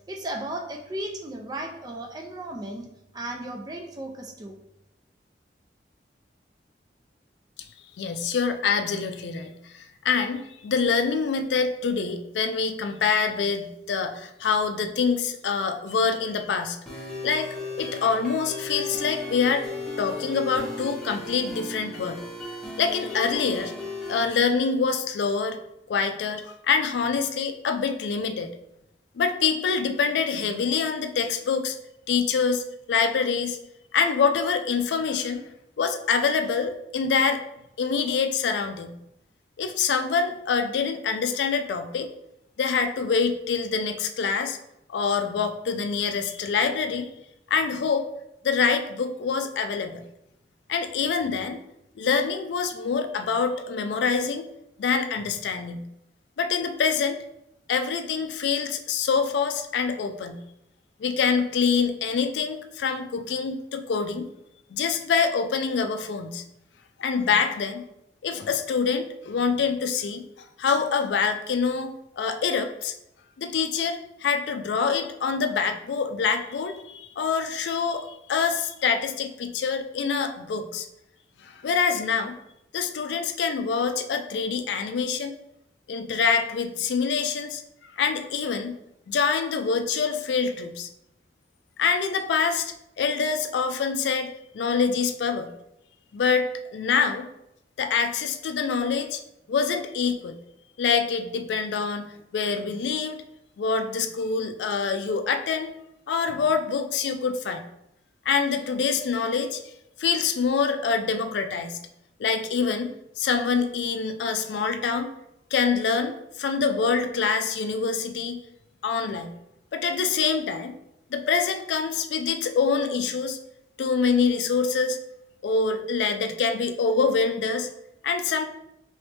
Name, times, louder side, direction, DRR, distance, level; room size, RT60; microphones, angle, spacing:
voice 1, 0.1-2.9 3.1-4.6, right 1 dB, 25° right, 2 dB, 0.4 m, -35 dB
voice 2, 8.0-16.8 17.2-19.6 20.0-22.2 22.8-23.7 24.1-25.6 25.9-28.5 29.1-31.8 32.1-32.6 32.9-33.6 33.9-35.4 35.8-37.4 37.8-39.0 39.6-42.1 42.6-44.6 44.9-47.1 47.5-48.1 48.4-50.1 50.7-51.6 52.0-54.5 54.8-55.8 56.4-57.2 57.7-60.4 61.0-64.3 64.7-66.4 67.0-67.8 68.2-70.2 70.6-72.9 73.4-80.9 81.4-82.3 82.7-85.3 85.9-87.6 88.0-88.7 89.1-90.9 91.8-95.5 96.1-97.3 97.8-99.2 99.5-100.4 100.8-103.2 103.6-105.7 106.1-107.6 108.3-109.6 110.0-111.8 112.2-112.9 113.2-115.1 115.5-118.4 118.8-119.3 119.7-120.7 121.1-123.4 123.8-125.0 125.4-127.7 128.0-128.4, left 5 dB, 80° left, 8 dB, 0.4 m, -25 dB
sound 1, 16.9-24.2, left 3 dB, 5° left, 0.9 m, -35 dB
3.1 x 3.0 x 3.2 m, 0.83 s
head